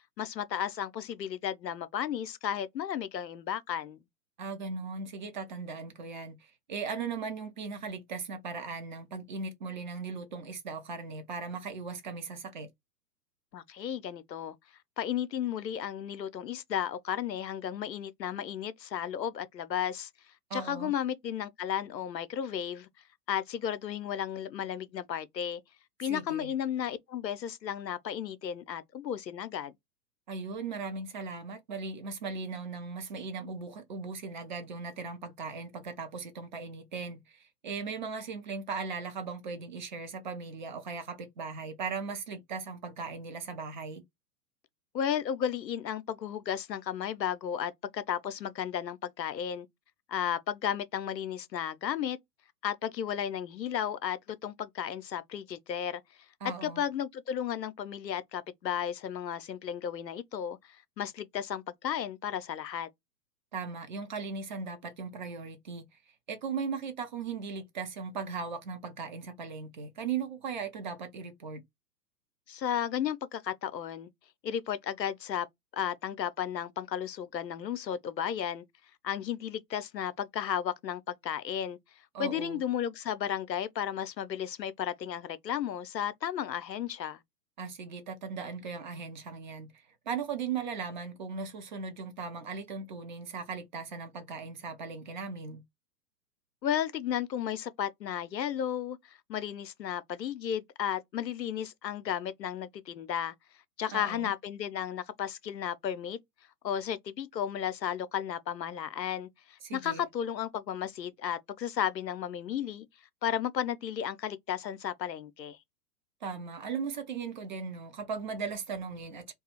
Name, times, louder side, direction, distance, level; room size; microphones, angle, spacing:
voice 1, 0.2-4.0 13.5-14.5 15.0-20.1 20.5-22.9 23.3-25.6 26.0-29.7 44.9-49.7 50.1-52.2 52.6-56.0 56.6-62.9 72.5-74.1 74.4-75.5 75.7-78.6 79.0-81.8 82.2-87.2 96.6-103.3 103.8-106.2 106.6-112.9 113.2-115.6, left 9 dB, 85° left, 0.5 m, -34 dB
voice 2, 4.4-12.7 20.5-20.9 26.0-26.5 30.3-44.0 56.4-56.8 63.5-65.8 66.3-71.6 82.1-82.6 87.6-89.7 90.1-95.6 103.9-104.3 109.6-110.0 116.2-119.3, right 5 dB, 30° right, 0.4 m, -38 dB
2.3 x 2.3 x 2.8 m
figure-of-eight pair, 110°, 49 cm